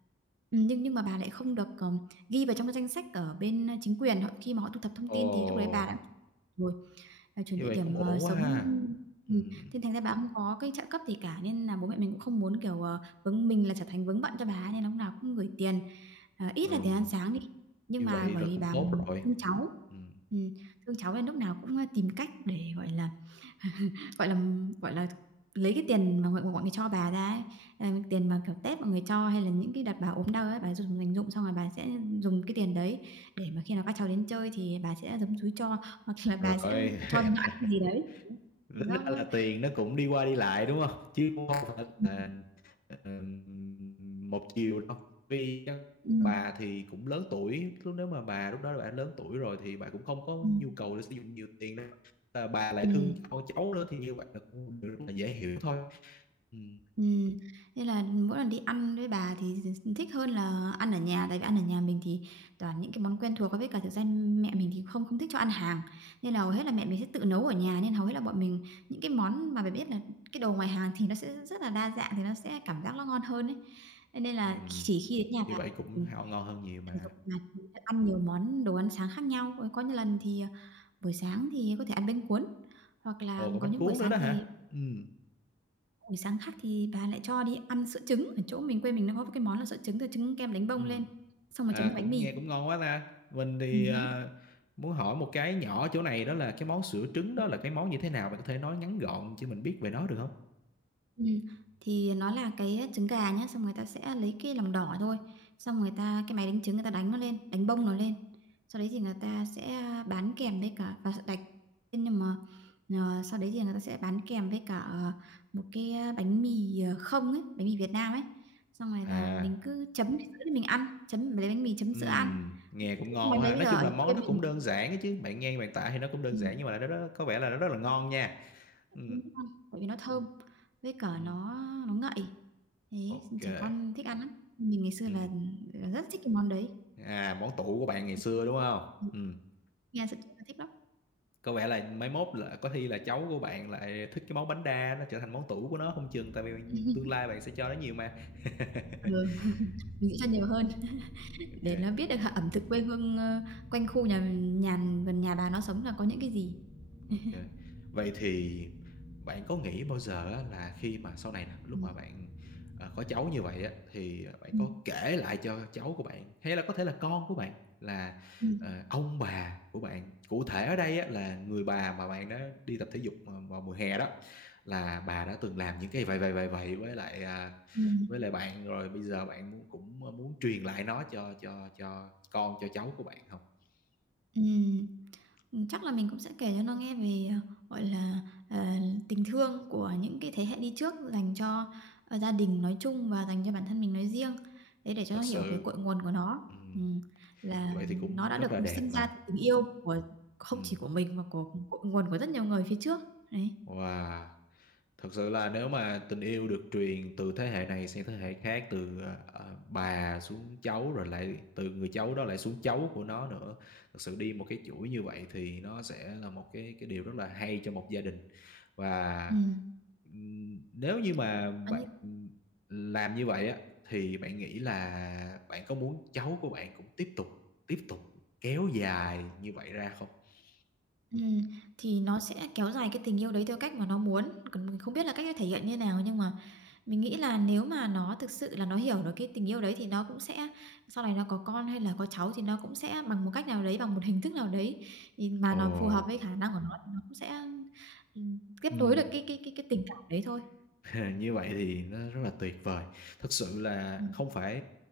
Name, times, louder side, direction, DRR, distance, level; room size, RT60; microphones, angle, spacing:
voice 1, 0.5-2.0 2.3-6.0 6.6-9.0 9.3-17.5 17.9-19.7 20.3-20.5 20.9-25.1 25.5-38.4 38.7-39.3 42.0-42.1 46.0-46.3 50.4-50.6 52.8-53.1 57.0-70.0 70.3-75.6 76.0-76.1 76.9-77.0 77.3-82.5 83.0-84.4 86.0-91.1 91.6-92.3 93.7-94.1 101.2-101.4 101.8-105.2 105.6-108.2 108.7-111.4 111.9-112.4 112.9-118.3 118.8-122.3 123.2-124.4 126.3-126.5 129.1-130.3 130.8-132.3 132.9-134.3 134.6-136.7 139.0-139.1 139.9-140.2 140.6-140.7 146.7-147.0 149.0-149.7 150.0-156.5 157.1-157.4 161.7-161.9 164.5-164.7 168.4-168.6 177.7-178.1 184.4-184.9 185.5-187.4 187.7-188.2 188.5-194.4 194.8-196.4 196.7-197.0 197.4-200.0 200.4-203.0 203.3-203.5 219.3-219.6 221.7-221.9 231.1-250.4 254.0-254.1, right 2 dB, 65° right, 12 dB, 0.7 m, -32 dB
voice 2, 5.1-5.9 7.6-8.7 9.3-9.6 16.6-17.1 18.0-19.2 19.9-20.2 36.4-37.5 38.7-45.0 45.3-45.9 46.2-51.9 52.3-54.2 54.5-56.2 56.5-56.8 74.4-74.9 75.5-77.1 83.4-84.4 84.7-85.1 90.8-91.1 91.7-94.3 94.8-100.3 119.0-119.5 121.9-129.2 131.1-131.3 133.1-133.7 135.1-135.3 137.0-139.4 141.4-148.9 149.3-149.5 150.2-150.4 151.7-151.9 157.1-157.5 157.9-158.7 159.2-167.6 167.8-177.8 178.1-183.4 195.1-195.6 196.5-196.8 197.4-199.1 200.5-200.7 203.7-204.3 204.6-204.7 205.0-219.3 220.1-222.3 222.7-223.6 223.8-227.3 227.7-228.0 228.4-230.1 245.5-246.0 248.7-249.1 250.8-254.6, left 3 dB, 45° left, 11 dB, 0.7 m, -35 dB
sound 1, 145.9-163.6, left 1 dB, 15° left, 4.3 m, -48 dB
8.8 x 8.1 x 9.3 m, 0.88 s
head